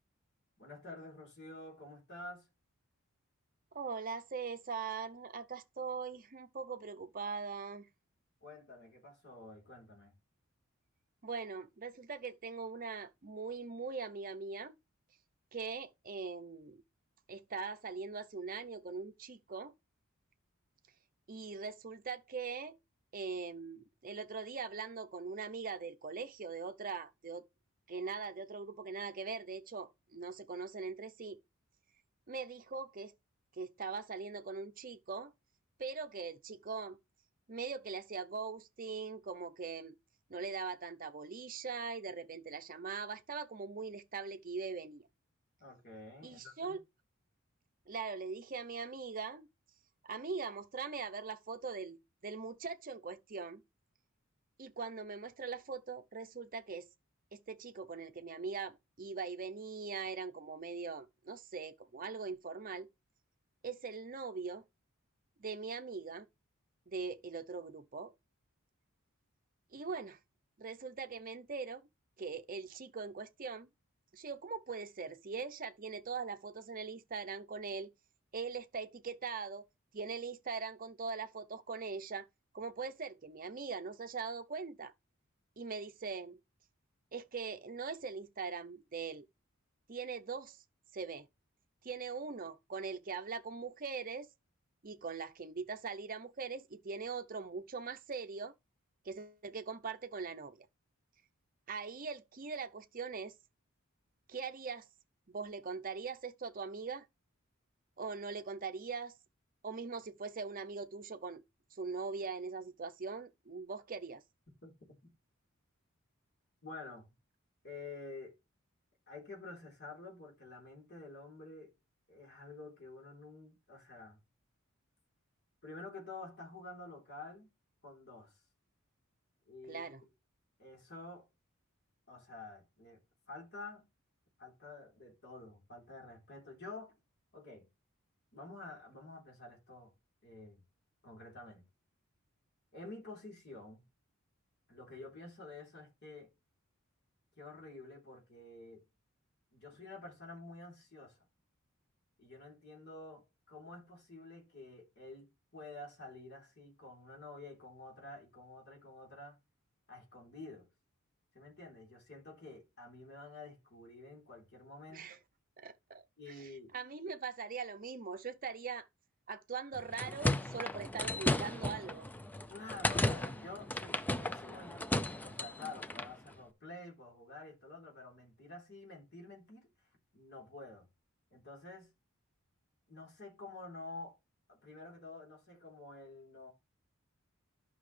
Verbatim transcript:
Buenas tardes, Rocío, ¿cómo estás? Hola César, acá estoy un poco preocupada. Cuéntame, ¿qué pasó hoy? Cuéntame. Bueno, resulta que tengo una muy, muy amiga mía que eh, está saliendo hace un año con un chico y resulta que eh, el otro día hablando con una amiga del colegio, de otra, de, ot- que nada, de otro grupo que nada que ver, de hecho no se conocen entre sí, me dijo que, que estaba saliendo con un chico, pero que el chico medio que le hacía ghosting, como que no le daba tanta bolilla y de repente la llamaba, estaba como muy inestable que iba y venía. Ok, Y entonces, yo, claro, le dije a mi amiga, amiga, mostrame a ver la foto del, del muchacho en cuestión. Y cuando me muestra la foto, resulta que es este chico con el que mi amiga iba y venía, eran como medio, no sé, como algo informal, es el novio de mi amiga del otro grupo. Y bueno, resulta que me entero que el chico en cuestión, yo digo, ¿cómo puede ser? Si ella tiene todas las fotos en el Instagram con él, él está etiquetado, tiene el Instagram con todas las fotos con ella, ¿cómo puede ser que mi amiga no se haya dado cuenta? Y me dice, es que no es el Instagram de él, tiene dos, se ve. Tiene uno con el que habla con mujeres y con las que invita a salir a mujeres y tiene otro mucho más serio, que es el que comparte con la novia. Ahí el key de la cuestión es, ¿qué harías? ¿Vos le contarías esto a tu amiga? ¿O no le contarías? O mismo si fuese un amigo tuyo con su novia en esa situación, ¿vos qué harías? bueno, eh, hay que procesarlo porque la mente del hombre es algo que uno nunca, o sea, primero que todo está jugando local con dos. Y Claro. eso, o sea, le falta, falta de todo, falta de respeto. Yo, ok, vamos a, vamos a pensar esto eh, concretamente. En mi posición, lo que yo pienso de eso es que qué horrible porque yo soy una persona muy ansiosa y yo no entiendo cómo es posible que él pueda salir así con una novia y con otra y con otra y con otra a escondidos. ¿Sí me entiendes? Yo siento que a mí me van a descubrir en cualquier momento y A mí me pasaría lo mismo, yo estaría actuando raro solo por estar ocultando algo. claro, o sea, yo sí, yo soy una persona que, o sea, claro, puedo hacer roleplay, puedo jugar y esto y lo otro, pero mentir así, mentir, mentir, no puedo. Entonces, no sé cómo no, primero que todo, no sé cómo él no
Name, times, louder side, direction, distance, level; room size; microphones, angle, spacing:
voice 1, 0.6-2.5 8.4-10.1 45.6-46.8 114.6-114.7 116.6-117.1 117.6-118.4 119.1-121.7 122.1-124.2 125.6-127.5 127.8-128.4 129.5-130.0 130.6-131.3 132.1-133.0 133.3-133.8 134.4-136.9 137.3-137.7 138.3-139.9 140.2-140.6 141.0-141.7 142.7-143.8 144.7-146.3 147.4-148.8 149.5-151.3 152.2-159.4 159.9-160.7 161.3-165.2 166.2-166.7 172.5-180.9 181.3-181.9 182.9-184.2 184.5-186.5, left 2 dB, 50° left, 3.6 m, -50 dB
voice 2, 3.7-7.9 11.2-14.7 15.5-16.8 17.3-19.7 21.3-22.8 23.1-27.4 27.9-31.4 32.3-33.1 33.6-35.3 35.8-37.0 37.5-40.0 40.3-45.0 46.2-46.8 47.9-49.5 50.0-53.6 54.6-56.9 57.3-62.9 63.6-64.6 65.4-66.3 66.9-68.1 69.7-70.2 70.6-71.9 72.2-73.7 74.1-77.9 78.3-79.7 79.9-82.3 82.5-84.9 85.6-86.4 87.1-89.2 89.9-90.6 90.9-91.3 91.8-94.3 94.8-98.5 99.0-100.7 101.7-103.3 104.3-104.9 105.3-107.1 108.0-109.2 109.6-111.4 111.7-114.2 129.7-130.0 164.9-165.2 165.6-166.0 166.7-168.9 169.3-172.1, right 5 dB, 40° right, 0.7 m, -41 dB
sound 1, 169.7-176.1, left 1 dB, 10° left, 0.4 m, -35 dB
11.5 x 5.9 x 3.3 m
head